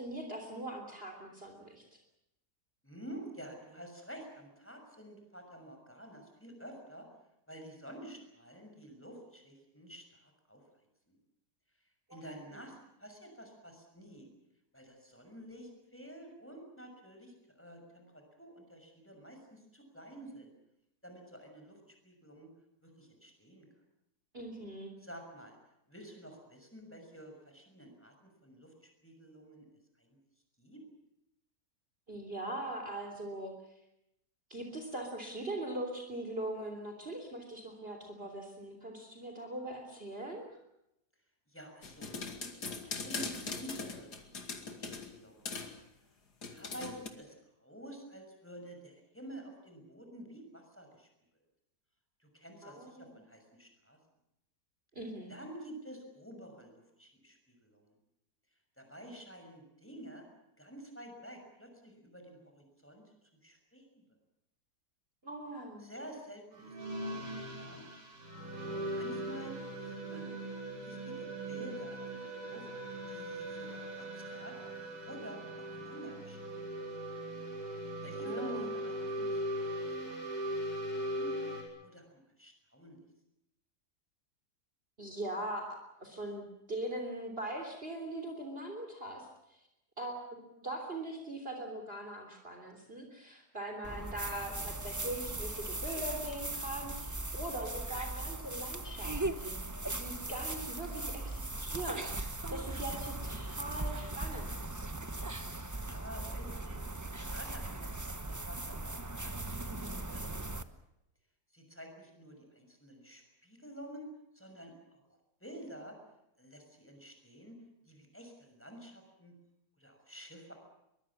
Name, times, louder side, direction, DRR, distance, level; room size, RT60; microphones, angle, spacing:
voice 1, 0.0-2.0 12.1-12.2 24.3-24.9 32.1-33.5 34.5-40.6 52.6-53.2 55.0-55.3 65.2-65.9 78.2-78.7 85.0-89.6 90.0-99.6 100.0-102.1 102.5-104.6, right 1 dB, 35° right, 3 dB, 3.6 m, -41 dB
voice 2, 2.8-7.1 7.5-10.6 11.1-11.2 12.1-14.3 14.7-20.5 21.0-22.5 22.8-23.7 25.0-25.6 25.9-28.1 28.4-29.7 30.0-30.1 30.6-30.8 41.5-45.5 46.5-51.1 52.2-54.0 55.3-58.0 58.8-60.3 60.6-63.0 63.4-63.9 65.8-66.7 67.0-67.9 68.9-69.5 69.8-70.5 70.8-72.6 73.1-74.6 75.0-76.5 78.0-79.9 80.2-80.3 80.9-81.4 81.8-83.0 105.5-106.8 107.2-110.6 111.5-115.0 115.4-116.0 116.4-119.4 119.8-120.5, right 1 dB, 5° left, 4 dB, 6.4 m, -50 dB
sound 1, 41.8-45.1 45.5-45.7 46.4-47.1, left 4 dB, 75° left, 3.0 m, -40 dB
sound 2, 66.5-81.6, right 1 dB, 70° right, 6.6 m, -39 dB
sound 3, 93.8-110.6, right 2 dB, 15° right, 0.8 m, -39 dB
23.5 x 22.5 x 7.2 m, 0.83 s
omnidirectional pair, 1.7 m